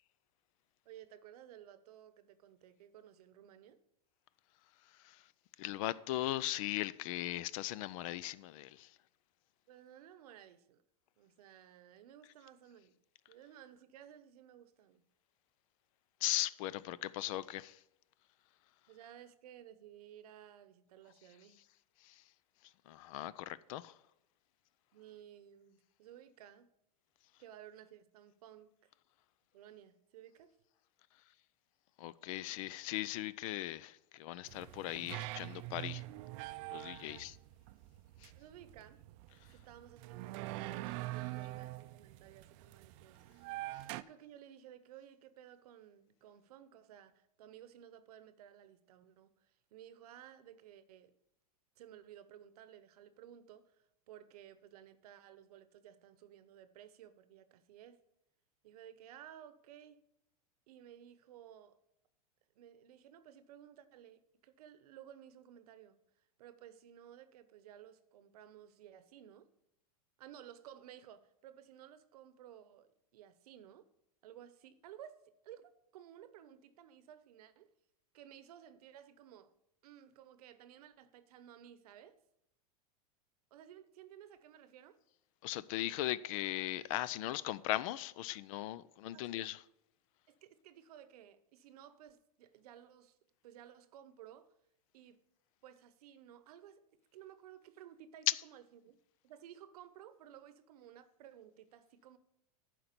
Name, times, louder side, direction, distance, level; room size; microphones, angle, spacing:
voice 1, 0.8-3.8 9.7-10.8 11.2-13.0 13.3-15.0 18.9-21.6 24.9-26.7 27.4-28.7 29.5-30.5 36.9-37.2 38.3-39.0 39.5-43.3 43.8-51.1 51.8-58.0 58.6-60.0 60.7-61.8 62.6-66.0 66.4-69.5 70.2-73.9 74.2-77.7 78.1-79.5 79.8-82.2 83.5-85.0 89.1-89.3 90.3-93.2 93.4-94.5 94.9-95.2 95.6-96.8 97.1-99.0 99.2-102.2, right 10 dB, 75° right, 0.9 m, -56 dB
voice 2, 5.6-8.9 16.2-17.8 22.0-22.2 22.9-23.9 32.0-36.0 36.7-37.3 38.2-38.3 85.4-89.6 98.3-98.4, left 15 dB, 60° left, 0.5 m, -38 dB
sound 1, 34.5-44.0, right 18 dB, 55° right, 0.5 m, -45 dB
11.0 x 4.6 x 6.7 m
hypercardioid pair, 110°, 20 cm